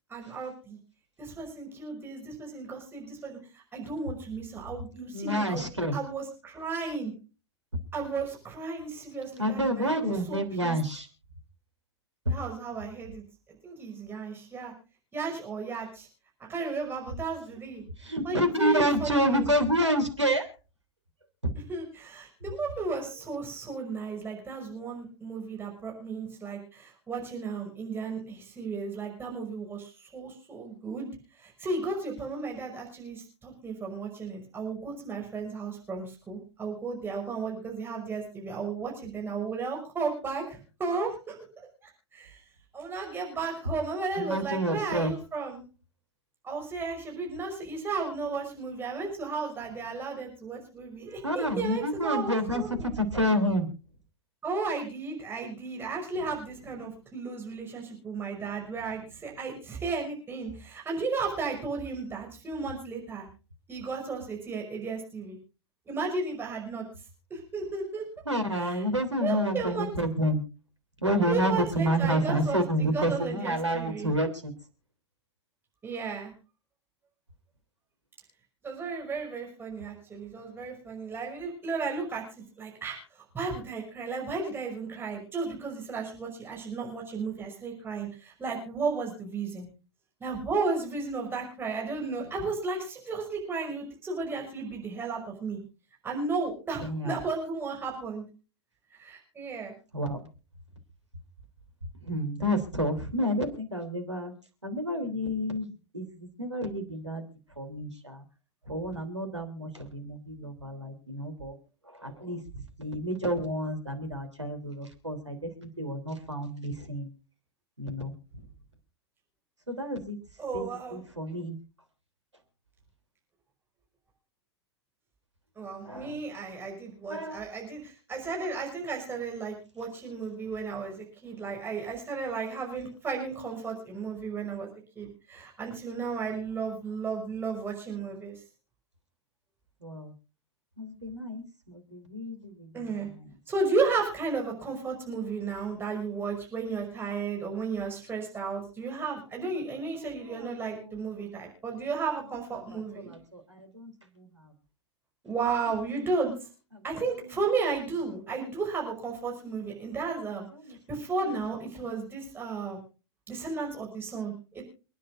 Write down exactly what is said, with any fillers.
And I'll be, this person killed this, this person gossiped, this person. I don't want to miss her. I would, you see, I, I was crying. I was crying seriously. I know what is name Yash. That was how I heard it. I think it's Yash, yeah. Yash or Yash. I can't remember, but that's the name. Like, because Yash care. The movie was so so nice. Like that's one movie that brought me into like watching um Indian series. Like that movie was so so good. See, it got to a point where my dad actually stopped me from watching it. I will go to my friend's house from school. I will go there. I'll go and watch because they have D S T V. I will watch it. Then I will now come back home. I will now get back home. My dad was like, "Where are you from?" I'll say, I should be not. You say I will not watch movie. I went to a house that they allowed them to watch movie. Oh, you didn't have the audacity to tell him. Oh, I did. I did. I actually have this kind of close relationship with my dad where I say I say anything. And you know, after I told him that, a few months later, he got us a, T- a D S T V. Imagine if I had not. Oh, he doesn't know what the problem. When you now go to my house and say it's because he didn't allow you to watch it. Yeah. It was very, very, very funny actually. It was very funny. Like when when I look at it, like ah, why would I cry? Like why did I even cry? Just because he said I should watch it, I should not watch a movie. I started crying. Like what was the reason? Like what was the reason of that cry? I don't know. I was like seriously crying. You think somebody actually beat the hell out of me? And no, that, yeah. that wasn't what happened. Yeah. Wow. Hmm, that's tough. No, I don't think I've never, I've never really, it's, it's never really been that deep for me, Sha. For one, I'm not that much of a movie lover, like, you know, but at least the major ones that made our childhood, of course, I definitely was not found missing, you know. So that is it, oh, basically, wow. for me. Well, me, I, I did watch. I, I did. I started. I think I started like watching movie when I was a kid. Like I, I started like having finding comfort in movie when I was a kid. Until now, I love, love, love watching movies. Wow, must be nice. Must be really, really Mhm. nice. So, do you have kind of a comfort movie now that you watch when you're tired or when you're stressed out? Do you have? I know. You, I know you said you're not like the movie type, but do you have a comfort At all, movie? at all. I don't even have. Wow, you don't. I think for me, I do. I do have a comfort movie, and that's uh, before now it was this uh, Descendants of the Sun. It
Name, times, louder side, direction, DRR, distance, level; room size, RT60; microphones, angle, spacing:
voice 1, 0.1-0.8 1.2-5.7 5.9-7.1 7.9-10.8 12.3-13.2 13.6-14.7 15.1-16.1 16.5-19.5 21.5-31.1 31.4-42.4 42.7-45.6 46.4-52.9 54.4-63.3 63.7-65.4 65.9-66.8 67.3-68.1 68.5-68.8 69.2-69.9 71.3-74.1 75.8-76.3 78.6-82.2 82.6-89.7 90.2-95.6 96.0-98.2 99.0-99.7 120.4-121.0 125.6-134.7 135.0-138.4 142.7-143.1 143.5-153.1 155.2-156.3 156.8-160.5 160.9-162.8 163.3-164.6, right 4 dB, 15° right, 0 dB, 5.6 m, -34 dB
voice 2, 5.1-6.0 9.4-11.1 18.0-20.5 21.4-21.5 44.2-45.1 51.2-52.6 52.9-53.7 68.2-70.4 71.0-74.5 96.8-97.2 99.9-100.2 102.0-104.3 104.6-107.2 107.6-108.2 108.7-111.5 112.0-117.1 117.8-118.1 119.7-120.2 120.5-121.6 125.8-126.1 127.1-127.4 139.8-140.1 140.8-142.7 150.2-150.9 152.9-153.9 154.2-154.3 160.6-160.8, equal, 85° right, 6 dB, 3.3 m, -29 dB
28.5 x 10.0 x 2.6 m, 0.34 s
figure-of-eight pair, 100°, 15 cm